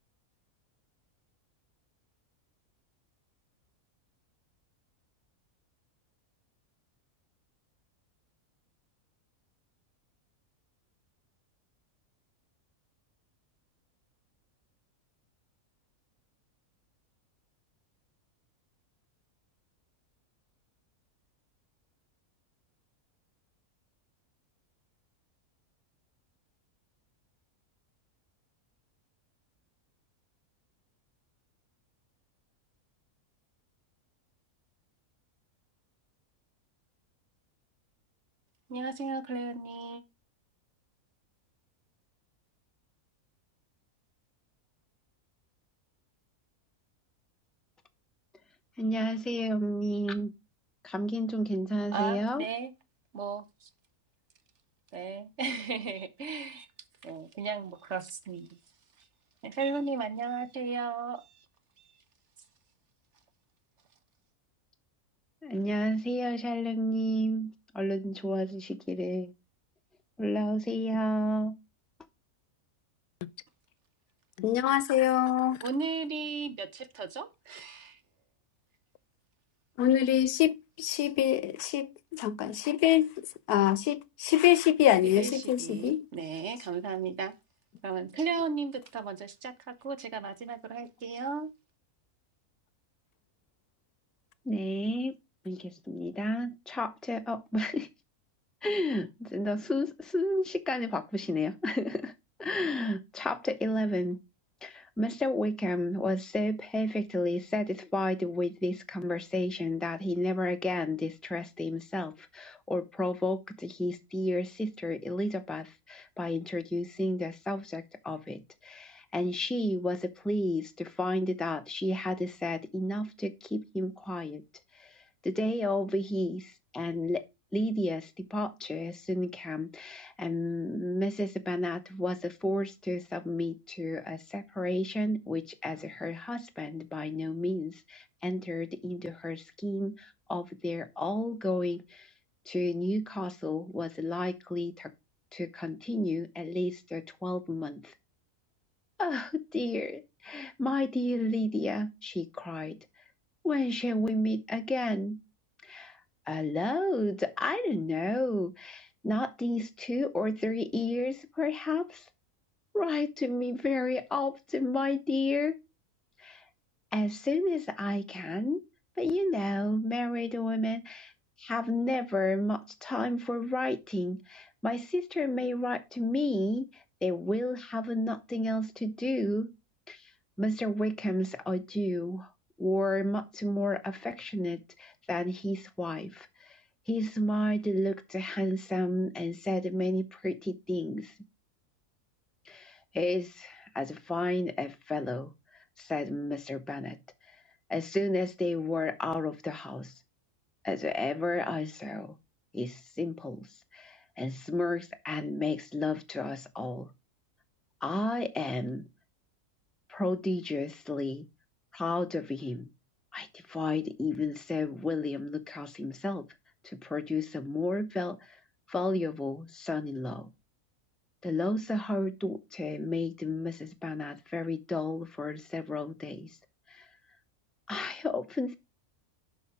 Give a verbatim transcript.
안녕하세요, 클레어님. 안녕하세요, 언니. 감기는 좀 괜찮으세요? 아, 네, 뭐, 네. 네, 그냥 뭐 그렇습니다. 네, 셀로님 안녕하세요. 안녕하세요, 샬롯님. 얼른 좋아지시기를. 올라오세요. 안녕하세요. 오늘이 몇 챕터죠? 오늘이 십, 십일, 십, 잠깐, 십일, 아, 십, 십일, 십이 아니에요? 십일, 십이? 네, 감사합니다. 그러면 클레어님부터 먼저 시작하고 제가 마지막으로 할게요. 네, 읽겠습니다. Chapter up. 진짜 순, 순식간에 바꾸시네요. Chapter eleven. Mister Wickham was so perfectly satisfied with this conversation that he never again distressed himself or provoked his dear sister Elizabeth by introducing the subject of it, and she was pleased to find that she had said enough to keep him quiet. The day of his and Lydia's departure soon came, and Missus Bennet was forced to submit to a separation which, as her husband by no means entered into her scheme of their all going to Newcastle, was likely to, to continue at least a twelvemonth. "Oh dear, my dear Lydia," she cried, "when shall we meet again?" "A load, I don't know. Not these two or three years, perhaps. Write to me very often, my dear." "As soon as I can. But you know, married women have never much time for writing. My sister may write to me. They will have nothing else to do." Mister Wickham's adieux were much more affectionate than his wife. He smiled, looked handsome, and said many pretty things. "He's as fine a fellow," said Mister Bennet, as soon as they were out of the house, "as ever I saw. He simples, and smirks, and makes love to us all. I am prodigiously proud of him. I defied even Sir William Lucas himself to produce a more val valuable son-in-law." The loss of her daughter made Missus Bennet very dull for several days. "I often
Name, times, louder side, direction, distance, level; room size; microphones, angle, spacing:
voice 1, 38.7-40.0 51.9-52.7 53.1-53.4 54.9-56.7 57.0-58.5 59.4-61.2 75.6-77.9 85.2-87.3 87.8-89.5 89.8-91.5, right 5 dB, 55° right, 1.1 m, -35 dB
voice 2, 48.8-50.3 50.8-52.5 65.4-69.3 70.2-71.6 94.4-95.2 95.4-97.9 98.6-102.1 102.4-104.2 104.6-124.4 124.7-124.9 125.2-127.2 127.5-142.1 142.5-144.9 145.3-147.9 149.0-152.8 153.4-155.2 155.6-156.0 156.3-162.1 162.7-165.6 166.2-166.4 166.9-168.6 169.0-171.1 171.4-179.5 179.9-180.1 180.4-182.3 182.6-186.6 186.9-191.1 192.5-195.3 195.8-197.0 197.7-199.9 200.6-202.1 202.5-203.5 203.7-206.9 207.8-208.9 209.9-211.3 211.7-212.7 213.1-216.3 216.6-218.4 218.7-220.3 221.2-226.4 226.7-226.9 227.7-228.6, left 1 dB, ahead, 0.5 m, -32 dB
voice 3, 74.4-75.6 79.8-83.1 83.5-86.0, left 12 dB, 85° left, 1.1 m, -25 dB
7.3 x 5.7 x 4.9 m
omnidirectional pair, 1.6 m